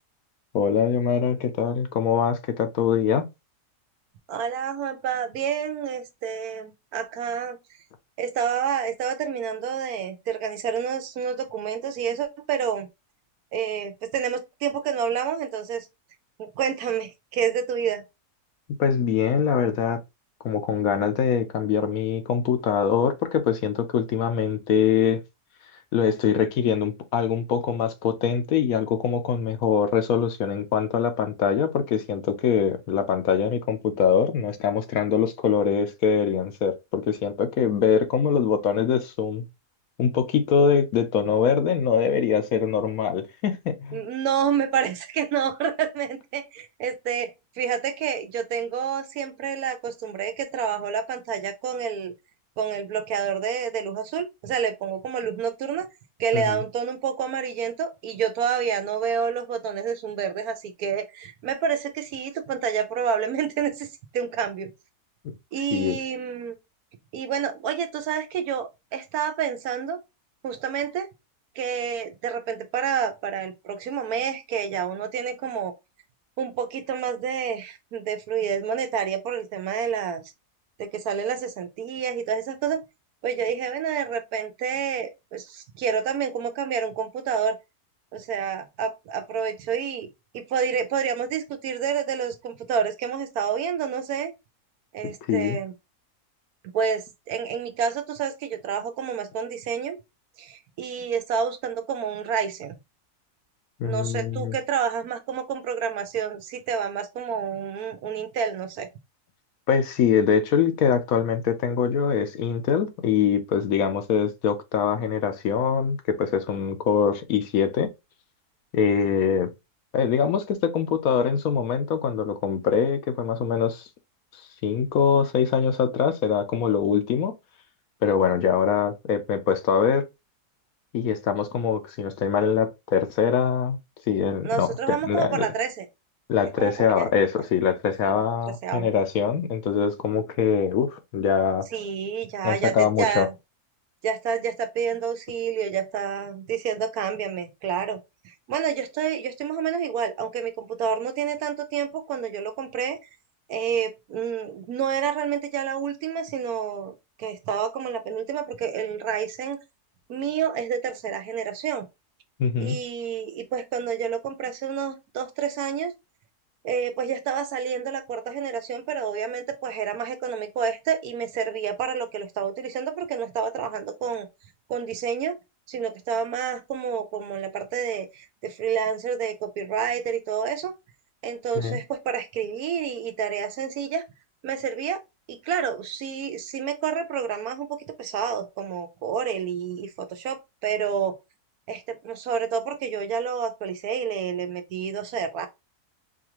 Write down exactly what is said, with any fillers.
Hola, Diomara, ¿qué tal? ¿Cómo vas? ¿Qué tal tu día? Hola Juanpa, bien, este, acá estaba, estaba terminando de, de organizar unos, unos documentos y eso, pero eh, pues tenemos tiempo que no hablamos, entonces cuéntame, ¿qué es de tu vida? Pues bien, la verdad, como con ganas de cambiar mi computador, porque pues siento que últimamente lo estoy requiriendo un po- algo un poco más potente y algo como con mejor resolución en cuanto a la pantalla, porque siento que la pantalla de mi computador no está mostrando los colores que deberían ser, porque siento que ver como los botones de zoom un poquito de, de tono verde no debería ser normal. No, me parece que no, realmente. Este, fíjate que yo tengo siempre la costumbre de que trabajo la pantalla con el, con el bloqueador de, de luz azul. O sea, le pongo como luz nocturna que le da un tono un poco amarillento y yo todavía no veo los botones de zoom verdes, así que me parece que sí, tu pantalla probablemente necesite un cambio. Sí. Y, mm, y bueno, oye, tú sabes que yo estaba pensando justamente que de repente para, para el próximo mes, que ya uno tiene como un poquito más de, de fluidez monetaria por el tema de las, de que salen las cesantías y todas esas cosas, pues yo dije, bueno, de repente, pues quiero también como cambiar un computador. O sea, a- aprovecho y, y podré- podríamos discutir de, de los computadores que hemos estado viendo, no sé. Sí. Este, pues en, en mi caso, tú sabes que yo trabajo como más con diseño y estaba buscando como un Ryzen. No sé, tú Mm, que trabajas más como con programación, si te va más como un, un Intel, no sé. Pues sí, de hecho el que actualmente tengo yo es Intel y pues digamos es de octava generación, que pues es un Core i siete. Eh, eh, digamos que este computador en su momento cuando lo compré, que fue más o menos cinco o seis años atrás, era como lo último, pero bueno, ya ahora eh, me he puesto a ver y estamos como, si no estoy mal, en la tercera, sí, en- no, Nosotros te- vamos como por la trece, la que como treceava, porque, eso sí, la ajá, treceava trece. generación, entonces como que, uff, ya Sí, han ya, ya sacado te, ya, mucho. ya está, ya está pidiendo auxilio, ya está diciendo cámbiame, claro. Bueno, yo estoy, yo estoy más o menos igual, aunque mi computador no tiene tanto tiempo, cuando yo lo compré, eh, mm, no era realmente ya la última, sino que estaba como en la penúltima, porque el Ryzen mío es de tercera generación. Ujú. Y, y pues cuando yo lo compré hace unos dos, tres años, eh, pues ya estaba saliendo la cuarta generación, pero obviamente pues era más económico este y me servía para lo que lo estaba utilizando porque no estaba trabajando con, con diseño, sino que estaba más como, como en la parte de, de freelancer, de copywriter y todo eso. Entonces, pues para escribir y, y tareas sencillas me servía. Y claro, sí, sí me corre programas un poquito pesados como Corel y, y Photoshop, pero este, sobre todo porque yo ya lo actualicé y le, le metí doce de RAM.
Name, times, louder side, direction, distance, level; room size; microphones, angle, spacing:
voice 1, 0.5-3.3 18.8-20.0 20.4-25.2 25.9-39.4 40.0-44.0 56.3-56.6 65.7-66.0 95.3-95.6 103.8-104.6 109.7-117.9 118.7-119.5 119.9-123.9 124.6-127.3 128.0-130.0 130.9-133.8 134.1-135.5 136.3-141.7 142.4-143.3 162.4-162.8 181.6-181.8, left 7 dB, 70° left, 1.0 m, -23 dB
voice 2, 4.3-7.6 8.2-12.9 13.5-15.9 16.4-18.0 43.9-52.1 52.6-55.9 56.2-63.9 64.1-64.7 65.5-66.5 67.1-70.0 70.4-71.1 71.6-75.7 76.4-80.2 80.8-82.8 83.2-87.6 88.1-94.3 94.9-95.7 96.7-100.0 100.4-102.8 103.8-108.9 134.4-135.9 136.6-137.1 138.0-138.2 138.6-138.9 141.7-143.3 144.0-148.0 148.2-153.0 153.5-159.6 160.1-161.9 162.6-165.9 166.6-174.3 174.7-175.4 175.7-180.7 181.2-184.0 184.4-185.0 185.3-191.2 191.7-195.5, right 7 dB, 70° right, 1.1 m, -28 dB
4.8 x 2.4 x 2.9 m
omnidirectional pair, 1.7 m